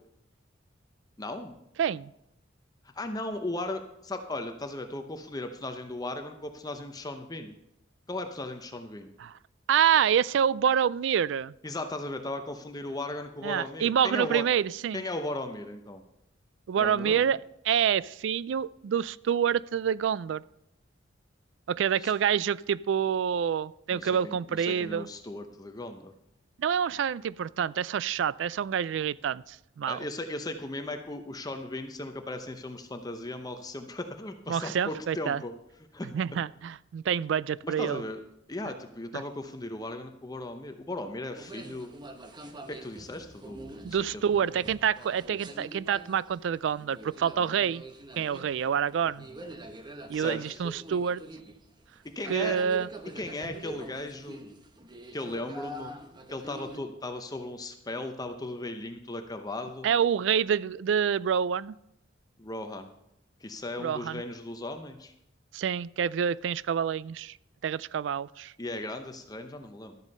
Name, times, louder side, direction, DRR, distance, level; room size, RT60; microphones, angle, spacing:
voice 1, 1.2-1.5 2.9-7.6 8.1-9.1 11.6-14.5 14.9-16.0 16.7-17.3 22.0-22.1 23.9-26.1 29.9-35.5 35.9-36.1 37.6-38.2 38.5-41.9 42.7-44.4 50.1-50.6 52.2-52.6 53.2-54.4 55.1-55.9 56.3-59.9 62.4-62.9 63.4-65.1 68.6-70.0, left 2 dB, 20° left, 6 dB, 0.7 m, -37 dB
voice 2, 1.8-2.1 9.2-9.4 9.7-11.5 13.4-15.0 16.7-17.4 17.6-20.4 21.7-25.1 26.6-30.0 34.5-35.4 36.1-38.0 39.1-39.2 43.8-47.8 48.2-49.2 50.1-51.2 52.3-52.9 59.8-61.8 63.8-64.2 65.5-67.4 67.6-68.5, right 8 dB, 70° right, 20 dB, 0.3 m, -27 dB
sound 1, 41.4-56.8, right 1 dB, 25° right, 0.9 m, -45 dB
12.5 x 8.1 x 5.4 m, 0.82 s
head